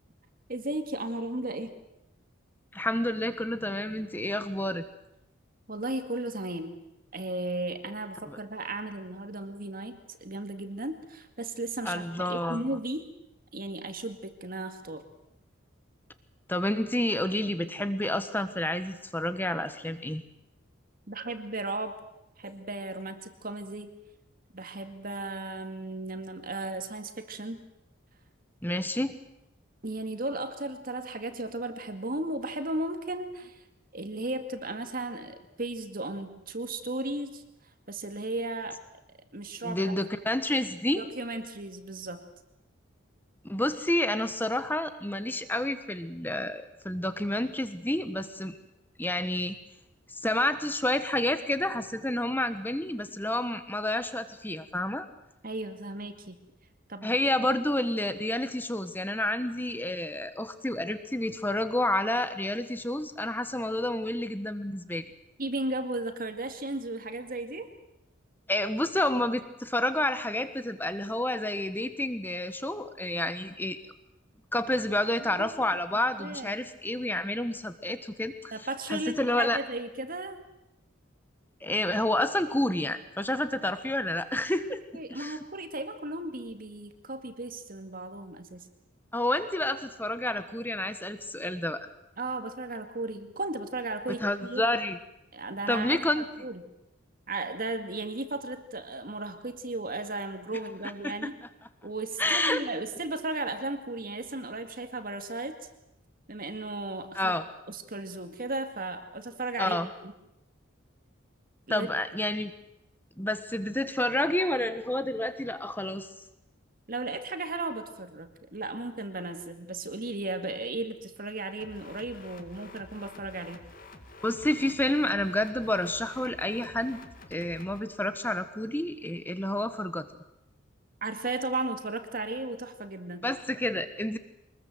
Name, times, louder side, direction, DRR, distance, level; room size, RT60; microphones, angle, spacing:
voice 1, 0.5-1.7 5.7-6.8 7.1-13.1 13.5-15.0 21.1-22.0 22.4-23.9 24.5-27.6 29.8-33.6 33.9-37.4 37.9-38.8 39.3-39.9 40.9-42.3 55.4-56.4 56.9-57.5 65.4-67.7 75.2-75.5 75.9-76.5 78.5-80.4 84.3-84.4 84.9-88.7 92.2-94.6 95.3-96.6 97.3-101.4 101.8-105.6 106.3-107.4 107.7-109.8 110.0-110.1 111.7-111.9 116.9-123.6 131.0-133.3, right 2 dB, 45° right, 7 dB, 2.2 m, -35 dB
voice 2, 2.7-4.8 8.3-8.4 11.8-12.6 16.5-20.2 28.6-29.2 39.6-41.1 43.4-48.5 49.0-49.6 50.2-55.1 57.0-65.1 68.5-73.8 74.5-78.5 78.9-79.6 81.6-84.8 85.1-85.4 89.1-91.9 94.2-95.0 95.7-96.3 101.0-101.3 102.2-102.6 107.1-107.4 109.6-109.9 111.7-112.5 113.2-116.1 124.2-127.0 127.3-130.1 133.2-134.2, left 1 dB, 10° left, 11 dB, 1.4 m, -29 dB
sound 1, 121.6-127.8, left 2 dB, 45° left, 2.1 m, -49 dB
24.0 x 21.0 x 7.9 m, 0.88 s
head